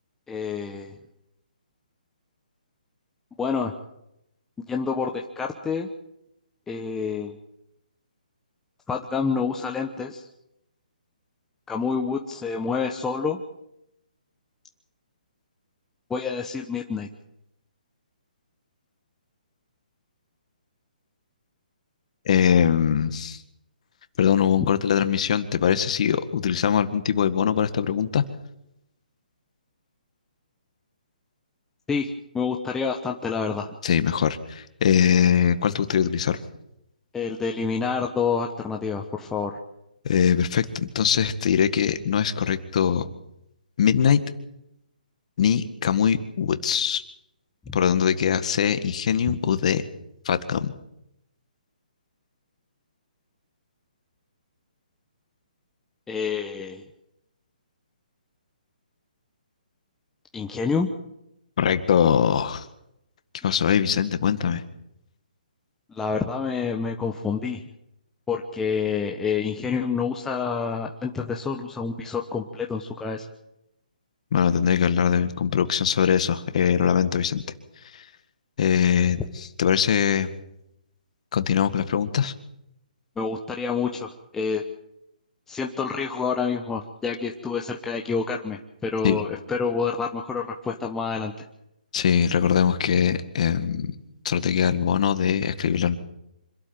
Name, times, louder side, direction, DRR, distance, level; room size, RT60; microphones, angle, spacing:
voice 1, 0.3-0.9 3.4-3.7 4.7-5.9 6.7-7.4 8.9-10.2 11.7-13.4 16.1-17.1 24.6-24.7 31.9-32.1 32.3-33.8 37.1-39.6 56.1-56.8 60.3-60.9 65.9-67.6 68.3-73.3 83.2-84.6 85.5-91.3, left 5 dB, 10° left, 2 dB, 1.1 m, -28 dB
voice 2, 22.3-23.4 24.2-28.2 33.8-36.4 40.0-43.1 43.8-44.2 45.4-47.0 47.7-49.8 50.3-50.7 61.6-62.7 63.4-64.6 74.3-77.4 77.9-78.0 78.6-80.3 81.3-82.3 89.0-89.2 91.9-93.9 94.3-96.0, left 8 dB, 50° left, 11 dB, 1.8 m, -22 dB
26.0 x 12.5 x 9.0 m, 0.83 s
hypercardioid pair, 155°, 5 cm